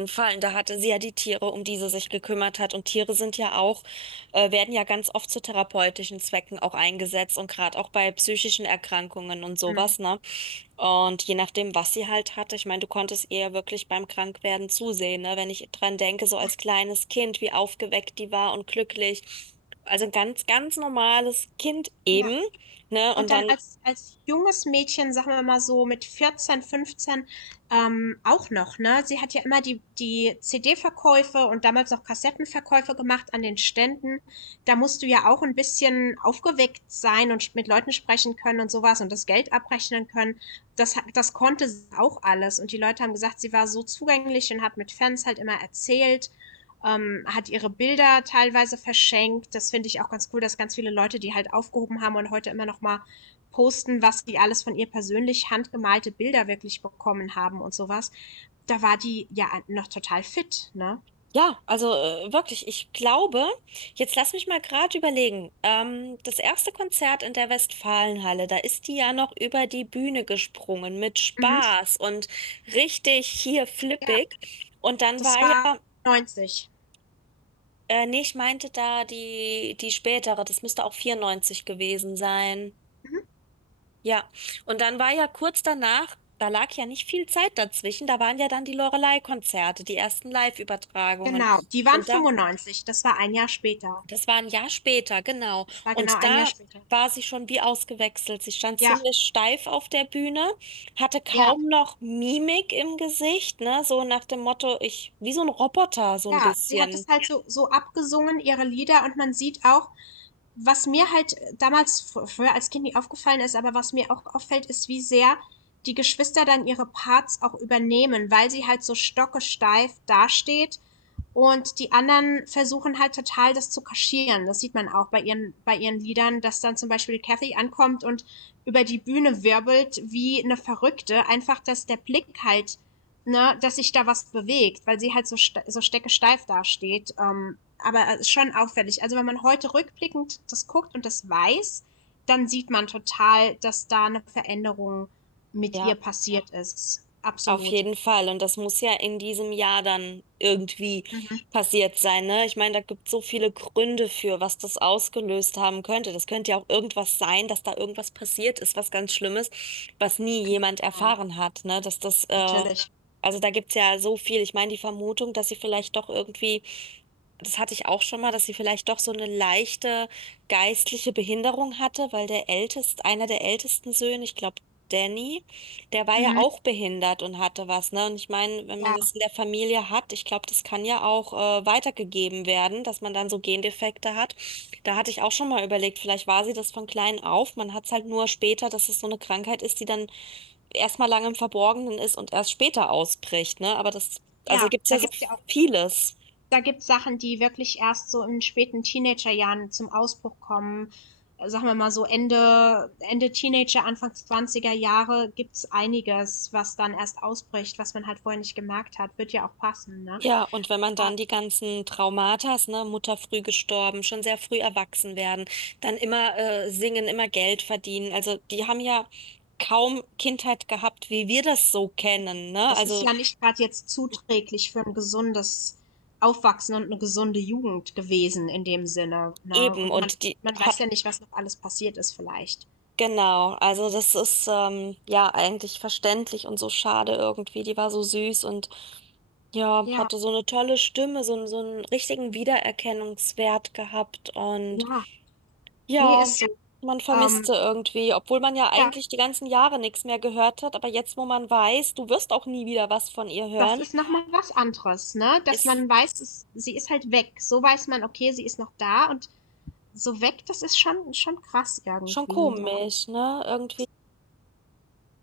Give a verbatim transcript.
Fall. Da hatte sie ja die Tiere, um die sie sich gekümmert hat. Und Tiere sind ja auch, äh, werden ja ganz oft zu therapeutischen Zwecken auch eingesetzt und gerade auch bei psychischen Erkrankungen und Mhm. sowas, ne? Und je nachdem, was sie halt hatte, ich meine, du konntest ihr ja wirklich beim Krankwerden zusehen, ne? Wenn ich dran denke, so als kleines Kind, wie aufgeweckt die war und glücklich. Also ein ganz, ganz normales Kind Ja. eben, ne? Und Und dann dann als, als junges Mädchen, sagen wir mal so mit vierzehn, fünfzehn, ähm, auch noch, ne? Sie hat ja immer die, die C D-Verkäufe und damals auch Kassettenverkäufe gemacht an den Ständen. Da musst du ja auch ein bisschen aufgeweckt sein und mit Leuten sprechen können und sowas und das Geld abrechnen können. Das, hat- das konnte sie auch alles. Und die Leute haben gesagt, sie war so zugänglich und hat mit Fans halt immer erzählt, ähm, hat ihre Bilder teilweise verschenkt. Das finde ich auch ganz cool, dass ganz viele Leute die halt aufgehoben haben und heute immer noch mal posten, was die alles von ihr persönlich handgemalte Bilder wirklich bekommen haben und sowas. Da war die ja noch total fit, ne? ja, also äh, wirklich, ich glaube, jetzt lass mich mal gerade überlegen. Ähm, das erste Konzert in der Westfalenhalle, da ist die ja noch über die Bühne gesprungen mit Mhm. Spaß und richtig hier Ja, flippig. Und dann das war war ja, neunzig. äh, nee, ich meinte da die, die spätere, das müsste auch vierundneunzig gewesen sein. Mhm. Ja, und dann war ja kurz danach, da lag ja nicht viel Zeit dazwischen, da waren ja dann die Loreley-Konzerte, die ersten Live-Übertragungen. Genau, die waren Und da, fünfundneunzig. Das war ein Jahr später. das war ein Jahr später, genau. Das war genau Und ein Jahr da später. war sie schon wie ausgewechselt. Sie stand Ja, ziemlich steif auf der Bühne, hatte ja, kaum noch Mimik im Gesicht, ne? So nach dem Motto, ich, wie so ein Roboter, so ein ja. Sie hat es bisschen. halt so, so abgesungen, ihre Lieder, und man sieht auch, was mir halt damals fr- früher als Kind nie aufgefallen ist, aber was mir auch auffällt, ist, wie sehr die Geschwister dann ihre Parts auch übernehmen, weil sie halt so stockesteif dasteht und die anderen versuchen halt total das zu kaschieren. Das sieht man auch bei ihren, bei ihren Liedern, dass dann zum Beispiel Kathy ankommt und über die Bühne wirbelt wie eine Verrückte. Einfach, dass der Blick halt, ne, dass sich da was bewegt, weil sie halt so, ste so steckesteif dasteht. Ähm, aber es ist schon auffällig. Also wenn man heute rückblickend das guckt und das weiß, dann sieht man total, dass da eine Veränderung mit ihr Ja. passiert ist. Auf Absolut. jeden Fall. Und das muss ja in diesem Jahr dann irgendwie Mhm. passiert sein, ne? Ich meine, da gibt es so viele Gründe für, was das ausgelöst haben könnte. Das könnte ja auch irgendwas sein, dass da irgendwas passiert ist, was ganz Schlimmes, was nie jemand Ja, erfahren hat, ne? Dass das, äh, natürlich. also da gibt es ja so viel. Ich meine, die Vermutung, dass sie vielleicht doch irgendwie, das hatte ich auch schon mal, dass sie vielleicht doch so eine leichte geistliche Behinderung hatte, weil der ältest, einer der ältesten Söhne, ich glaube Danny, der war ja Mhm. auch behindert und hatte was, ne? Und ich meine, wenn man Ja, das in der Familie hat, ich glaube, das kann ja auch äh, weitergegeben werden, dass man dann so Gendefekte hat. Da hatte ich auch schon mal überlegt, vielleicht war sie das von klein auf. Man hat es halt nur später, dass es so eine Krankheit ist, die dann erstmal lange im Verborgenen ist und erst später ausbricht, ne? Aber das, also ja, gibt es da ja so gibt's ja auch, vieles. da gibt's Sachen, die wirklich erst so in späten Teenagerjahren zum Ausbruch kommen. Äh, Sagen wir mal so Ende, Ende Teenager, Anfang zwanziger Jahre gibt's einiges, was dann erst ausbricht, was man halt vorher nicht gemerkt hat. Wird ja auch passen, ne? Ja, und wenn man dann die ganzen Traumatas, ne, Mutter früh gestorben, schon sehr früh erwachsen werden, dann immer äh, singen, immer Geld verdienen. Also die haben ja kaum Kindheit gehabt, wie wir das so kennen, ne? Das ist Also ja nicht gerade jetzt zuträglich für ein gesundes Aufwachsen und eine gesunde Jugend gewesen in dem Sinne, ne? eben, Und man, und die man weiß ja nicht, was noch alles passiert ist vielleicht. genau, also das ist ähm, ja eigentlich verständlich und so schade irgendwie. Die war so süß und ja, Ja, hatte so eine tolle Stimme, so, so einen richtigen Wiedererkennungswert gehabt und ja, nee, ja, ist so. man Ähm, vermisste irgendwie, obwohl man ja ja, eigentlich die ganzen Jahre nichts mehr gehört hat, aber jetzt, wo man weiß, du wirst auch nie wieder was von ihr das hören, ist noch mal was anderes, ne? Dass ist man weiß, es, sie ist halt weg. So weiß man, okay, sie ist noch da und so weg, das ist schon, schon krass schon irgendwie, ne? komisch, ne? Irgendwie.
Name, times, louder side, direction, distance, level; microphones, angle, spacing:
voice 1, 0.0-19.5 19.9-23.5 61.3-75.8 77.9-82.7 84.0-86.1 86.4-91.4 91.9-92.2 94.1-96.5 96.9-107.0 145.7-145.9 147.5-162.7 163.2-167.0 167.4-174.5 174.9-190.5 190.7-194.1 194.5-195.2 195.5-196.1 210.2-219.3 219.6-223.1 229.5-230.8 233.0-239.0 239.5-244.1 244.3-245.1 245.9-246.3 246.8-253.8 262.1-263.9, right 5 dB, 30° right, 0.8 m, -25 dB
voice 2, 23.2-23.6 23.8-23.9 24.3-46.5 46.8-53.0 53.5-61.0 71.4-71.6 74.1-74.2 75.2-75.7 76.0-76.7 83.0-83.2 91.2-94.0 95.9-96.5 98.8-99.0 101.3-101.5 106.3-110.3 110.6-115.5 115.8-120.7 121.3-132.7 133.3-141.8 142.3-145.1 145.5-147.0 147.2-147.7 151.1-151.4 160.9-161.1 162.5-162.8 176.2-176.4 178.8-179.1 194.5-195.4 196.5-200.9 201.4-210.2 211.0-211.1 222.7-225.7 226.2-230.1 230.4-231.0 231.3-232.6 239.9-240.1 244.7-245.0 246.0-246.5 247.1-247.5 248.8-248.9 253.6-259.2 259.9-262.7, left 5 dB, 85° left, 1.3 m, -23 dB
head